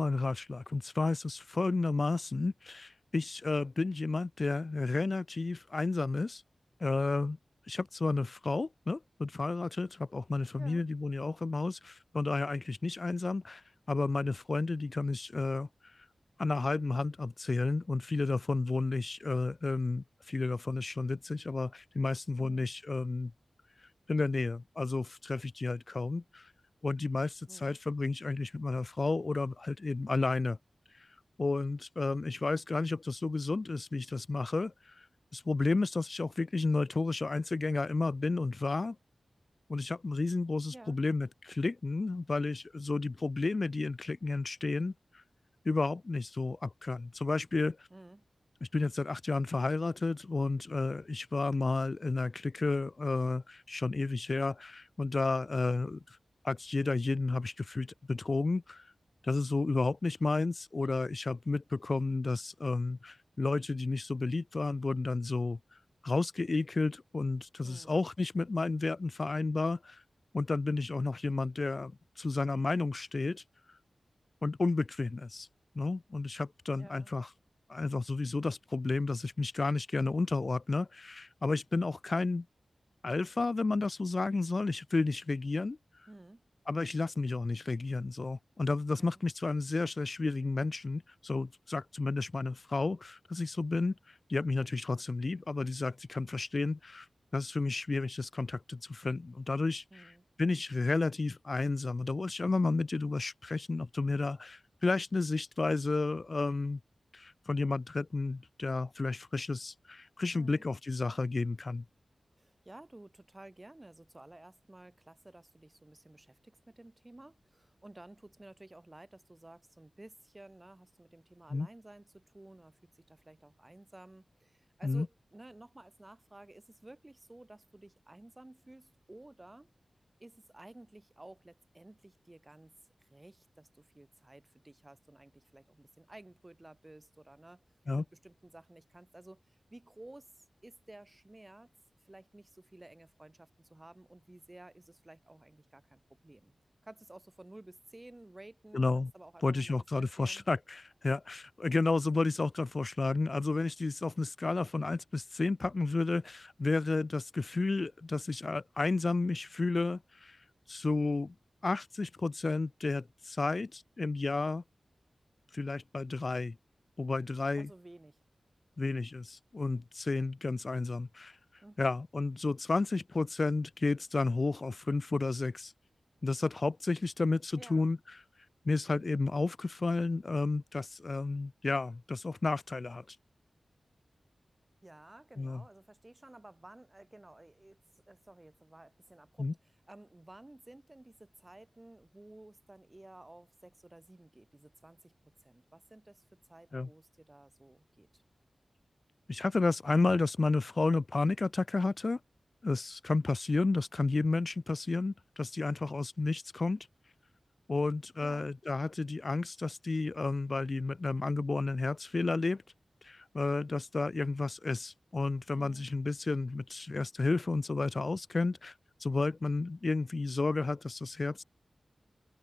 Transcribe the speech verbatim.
Ein Ratschlag. Und zwar ist es folgendermaßen: Ich, äh, bin jemand, der relativ einsam ist. Äh, ich habe zwar eine Frau, ne, bin verheiratet, habe auch meine Ja. Familie, die wohnen ja auch im Haus, von daher eigentlich nicht einsam, aber meine Freunde, die kann ich, äh, an der halben Hand abzählen und viele davon wohnen nicht, äh, ähm viele davon ist schon witzig, aber die meisten wohnen nicht, ähm, in der Nähe. Also f treffe ich die halt kaum. Und die meiste Mhm. Zeit verbringe ich eigentlich mit meiner Frau oder halt eben alleine. Und, ähm, ich weiß gar nicht, ob das so gesund ist, wie ich das mache. Das Problem ist, dass ich auch wirklich ein notorischer Einzelgänger immer bin und war. Und ich habe ein riesengroßes Ja. Problem mit Klicken, weil ich so die Probleme, die in Klicken entstehen, überhaupt nicht so ab kann. Zum Beispiel, Mhm. ich bin jetzt seit acht Jahren verheiratet und, äh, ich war mal in 'ner Clique, äh, schon ewig her, und da, äh, hat jeder jeden, habe ich gefühlt, betrogen. Das ist so überhaupt nicht meins. Oder ich habe mitbekommen, dass, ähm, Leute, die nicht so beliebt waren, wurden dann so rausgeekelt, und das ist Mhm. auch nicht mit meinen Werten vereinbar. Und dann bin ich auch noch jemand, der zu seiner Meinung steht und unbequem ist, ne? Und ich habe dann Ja. einfach einfach sowieso das Problem, dass ich mich gar nicht gerne unterordne. Aber ich bin auch kein Alpha, wenn man das so sagen soll. Ich will nicht regieren, Mhm. aber ich lasse mich auch nicht regieren, so. Und da das macht mich zu einem sehr, sehr schwierigen Menschen. So sagt zumindest meine Frau, dass ich so bin. Die hat mich natürlich trotzdem lieb, aber die sagt, sie kann verstehen, dass es für mich schwierig ist, Kontakte zu finden. Und dadurch Mhm. bin ich relativ einsam. Und da wollte ich einfach mal mit dir drüber sprechen, ob du mir da vielleicht eine Sichtweise, ähm, von jemand Dritten, der vielleicht frisches frischen Blick Mhm. auf die Sache geben kann. Ja, du, total gerne. Also zuallererst mal klasse, dass du dich so ein bisschen beschäftigst mit dem Thema. Und dann tut's mir natürlich auch leid, dass du sagst, so ein bisschen, ne, hast du mit dem Thema Mhm, Alleinsein zu tun oder fühlst dich da vielleicht auch einsam. mhm. Also, ne, noch mal als Nachfrage, ist es wirklich so, dass du dich einsam fühlst oder ist es eigentlich auch letztendlich dir ganz recht, dass du viel Zeit für dich hast und eigentlich vielleicht auch ein bisschen Eigenbrötler bist oder, ne, Ja. mit bestimmten Sachen nicht kannst? Also, wie groß ist der Schmerz, vielleicht nicht so viele enge Freundschaften zu haben und wie sehr ist es vielleicht auch eigentlich gar kein Problem? Du kannst es auch so von null bis zehn raten, Genau, kannst aber auch einfach wollte noch ich mal auch dazu grade erklären. vorschlagen. Ja, äh, genau so wollte ich's auch grad vorschlagen. Also, wenn ich dies auf 'ne Skala von eins bis zehn packen würde, wäre das Gefühl, dass ich a einsam mich fühle, zu achtzig der Zeit im Jahr vielleicht bei drei, wobei drei Also wenig. wenig ist und zehn ganz einsam. Mhm. Ja, und so zwanzig geht's dann hoch auf fünf oder sechs. Und das hat hauptsächlich damit zu Ja. tun, mir ist halt eben aufgefallen, ähm, dass, ähm, ja, das auch Nachteile hat. Ja, genau, Ja. also verstehe ich schon, aber wann, äh, genau, äh, jetzt, äh, sorry, jetzt war ein bisschen Mhm. abrupt. Ähm, wann sind denn diese Zeiten, wo es dann eher auf sechs oder sieben geht, diese zwanzig Prozent? Was sind das für Zeiten, Ja. wo es dir da so geht? Ich hatte das einmal, dass meine Frau eine Panikattacke hatte. Es kann passieren, das kann jedem Menschen passieren, dass die einfach aus dem Nichts kommt. Und, Ja. äh, da hatte die Angst, dass die, ähm, weil die mit einem angeborenen Herzfehler lebt, äh, dass da irgendwas ist. Und wenn man sich Mhm. ein bisschen mit Erste Hilfe und so weiter auskennt, sobald man irgendwie Sorge hat, dass das Herz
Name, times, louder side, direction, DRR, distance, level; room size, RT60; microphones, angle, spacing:
voice 1, 0.0-6.4 6.8-7.4 7.7-16.1 16.4-23.3 24.1-26.5 26.8-30.6 30.9-31.1 31.4-35.1 35.3-39.0 39.7-45.2 45.6-47.9 48.6-56.2 56.4-58.9 59.2-65.6 66.0-70.0 70.3-73.4 74.4-75.5 75.8-77.3 77.7-82.4 83.0-85.8 86.7-97.1 97.3-100.1 100.4-106.8 107.1-111.8 121.5-121.7 124.8-125.1 137.9-138.0 148.7-149.1 149.4-160.4 160.7-161.3 161.6-164.6 165.5-166.6 167.0-167.7 168.8-171.4 171.8-175.7 176.2-178.2 178.6-183.2 185.4-185.6 189.4-189.5 196.7-196.9 199.3-202.2 202.6-206.9 207.7-212.6 213.0-218.7 219.0-221.4, left 3 dB, 55° left, 0.5 m, -32 dB
voice 2, 22.4-22.7 27.5-27.7 40.7-41.0 47.9-48.3 67.6-68.0 76.8-77.1 86.1-86.4 89.0-89.2 99.9-100.3 110.3-110.7 112.4-129.7 130.2-137.6 138.0-140.3 140.6-141.7 142.0-146.5 146.8-150.4 167.6-168.2 171.6-171.9 177.6-177.9 184.8-187.8 188.1-189.5 189.9-195.1 195.4-198.2 208.2-208.5 215.6-215.8, right 2 dB, 30° right, 7.7 m, -54 dB
open air
cardioid pair, 45°, 0 cm